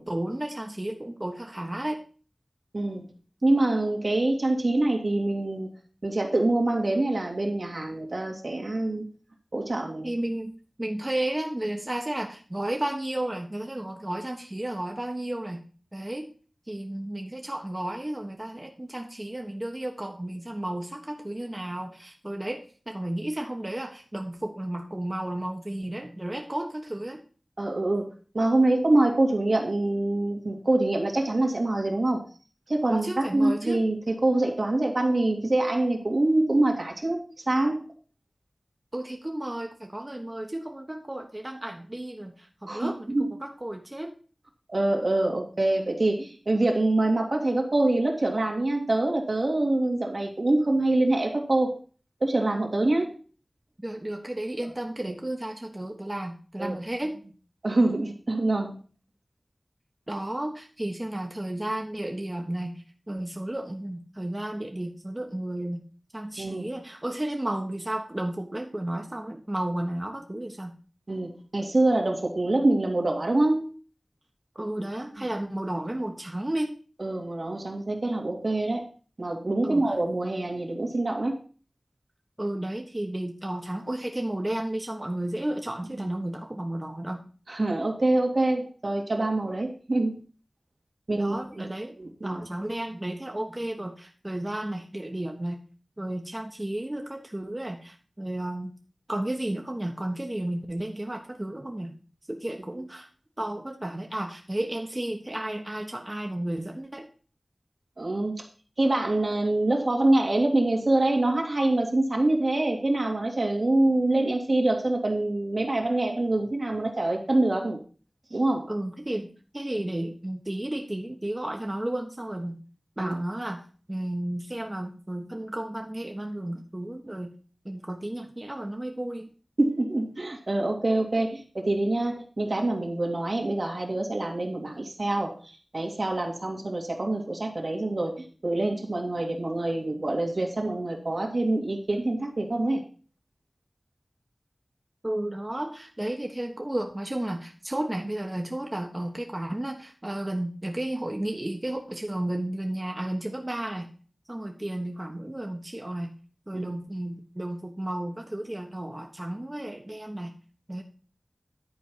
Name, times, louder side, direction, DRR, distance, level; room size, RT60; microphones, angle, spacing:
voice 1, 0.0-2.0 10.0-10.5 10.8-15.6 15.9-16.3 16.7-27.2 32.8-33.8 38.9-44.1 53.8-57.2 60.1-65.8 66.1-70.7 74.5-76.7 79.6-79.9 82.4-87.2 91.2-91.9 92.2-95.6 96.0-98.7 99.1-101.9 102.3-103.1 103.4-107.1 118.7-122.6 123.0-127.3 127.6-129.3 145.0-153.9 154.3-156.1 156.5-160.3 160.7-160.8, right 1 dB, 30° right, 2 dB, 1.3 m, -33 dB
voice 2, 2.7-3.1 3.4-5.7 6.0-9.1 9.5-10.1 27.6-32.3 32.7-33.1 33.3-37.8 42.7-43.3 44.7-51.8 52.2-53.1 56.6-56.8 57.6-58.8 66.4-66.7 71.1-73.7 77.0-78.9 79.2-81.4 86.0-86.1 87.5-90.2 91.1-91.7 92.0-92.4 108.0-108.4 108.8-117.8 118.3-118.7 123.0-123.1 129.6-142.8 156.5-156.7, right 2 dB, 70° right, 1 dB, 2.3 m, -25 dB
11.0 x 4.4 x 6.2 m, 0.39 s
wide cardioid pair, 45°, 0 cm